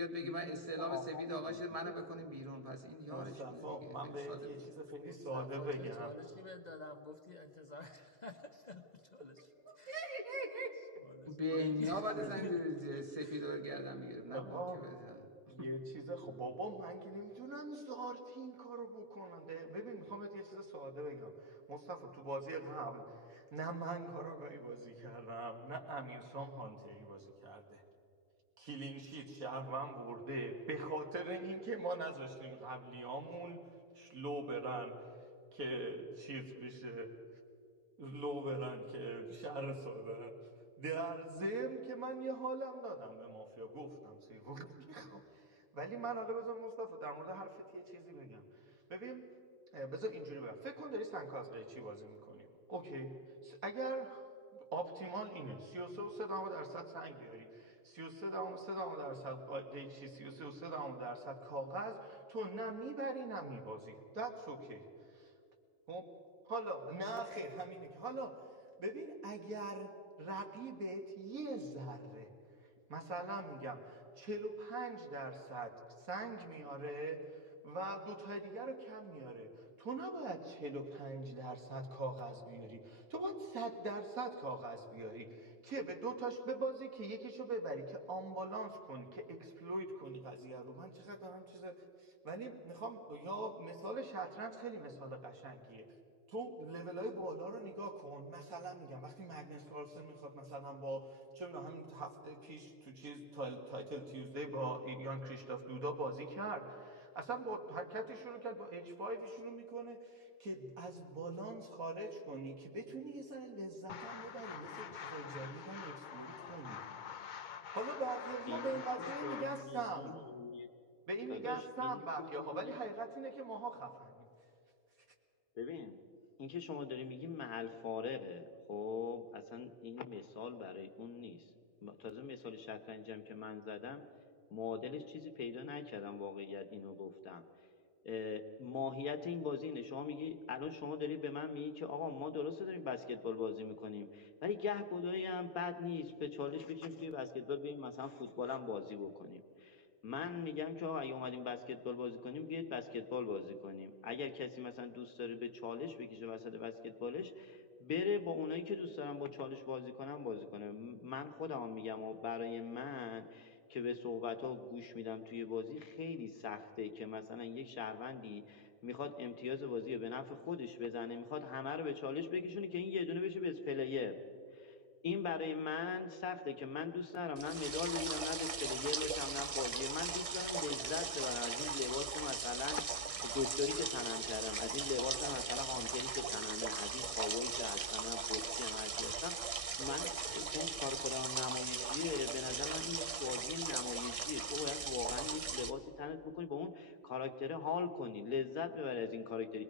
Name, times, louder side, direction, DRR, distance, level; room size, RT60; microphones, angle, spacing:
voice 1, 0.0-4.6 11.3-15.2 15.5-15.7, left 1 dB, 25° right, 4 dB, 1.5 m, -40 dB
voice 2, 0.8-1.6 118.5-119.3 119.6-120.7 121.3-122.3 122.5-122.7 125.6-126.0 126.4-131.4 131.8-134.0 134.5-137.4 138.0-149.8 150.0-174.2 174.6-174.7 175.0-199.6, left 6 dB, 85° left, 9 dB, 1.5 m, -41 dB
voice 3, 3.1-6.1 9.4-10.7 11.5-11.6 12.1-12.5 14.3-14.9 15.5-27.8 28.6-33.6 34.0-34.9 35.5-37.1 38.0-40.3 40.8-48.4 48.9-49.3 49.7-53.1 53.4-54.3 54.5-64.8 65.1-65.3 65.9-66.1 66.5-68.3 68.8-69.9 70.2-72.3 72.9-75.7 76.0-91.8 92.0-95.9 96.3-116.8 117.7-120.2 121.1-124.3, right 2 dB, 80° right, 3 dB, 2.4 m, -43 dB
voice 4, 5.0-10.1 11.0-12.6 12.9-13.5, left 3 dB, 35° left, 5 dB, 0.8 m, -51 dB
sound 1, 113.9-119.6, left 8 dB, 60° left, 0.5 m, -47 dB
sound 2, 177.4-195.7, right 5 dB, 50° right, 0.4 m, -39 dB
26.0 x 19.5 x 5.3 m, 2.4 s
omnidirectional pair, 1.5 m